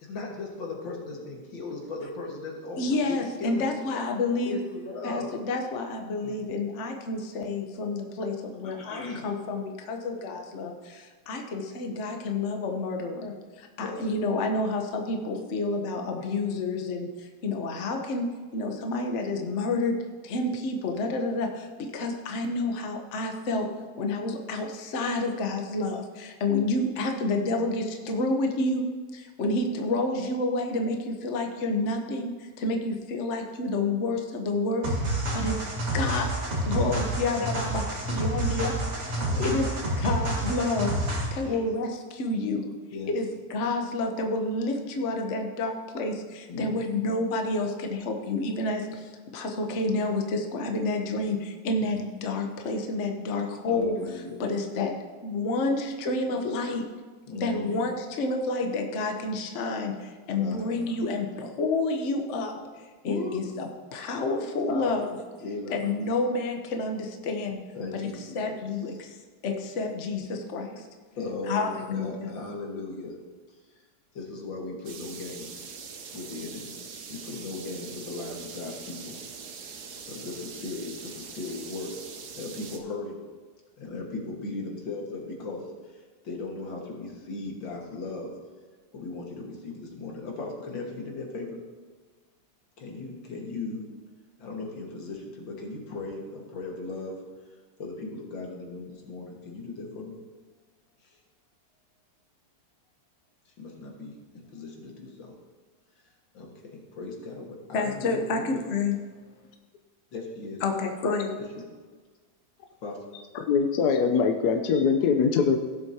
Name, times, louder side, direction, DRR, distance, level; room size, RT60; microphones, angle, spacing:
voice 1, 0.0-3.7 4.5-5.3 6.2-6.4 8.6-9.3 13.8-14.0 39.1-39.7 41.4-41.6 42.9-43.1 46.5-46.8 51.8-52.0 53.7-54.4 57.3-57.8 60.3-61.0 63.1-63.4 64.7-65.1 65.4-65.9 67.7-68.6 71.2-73.2 74.1-75.7 76.1-76.7 77.1-79.2 80.1-82.0 82.4-83.2 83.8-88.3 88.9-91.6 92.8-93.9 94.4-97.2 97.8-100.2 103.6-105.3 106.3-108.6 110.1-110.6 111.6-111.7 112.8-113.0, left 3 dB, 85° left, -1 dB, 2.5 m, -37 dB
voice 2, 2.8-4.6 5.0-20.0 20.2-23.7 24.0-28.8 29.1-35.7 35.9-36.3 36.6-38.7 39.0-39.7 40.0-40.9 41.3-42.7 43.1-54.9 55.2-56.8 57.4-65.1 65.7-67.6 67.9-68.1 68.3-69.2 69.4-70.9 71.5-72.3 107.7-109.0 110.6-111.3, left 2 dB, 45° left, 3 dB, 1.2 m, -29 dB
sound 1, 34.8-41.4, right 1 dB, 40° right, 2.0 m, -29 dB
sound 2, 74.9-82.8, right 5 dB, 60° right, 1.4 m, -42 dB
voice 3, 113.3-115.6, left 6 dB, 65° left, 5 dB, 1.2 m, -22 dB
16.5 x 7.7 x 2.9 m, 1.4 s
omnidirectional pair, 2.0 m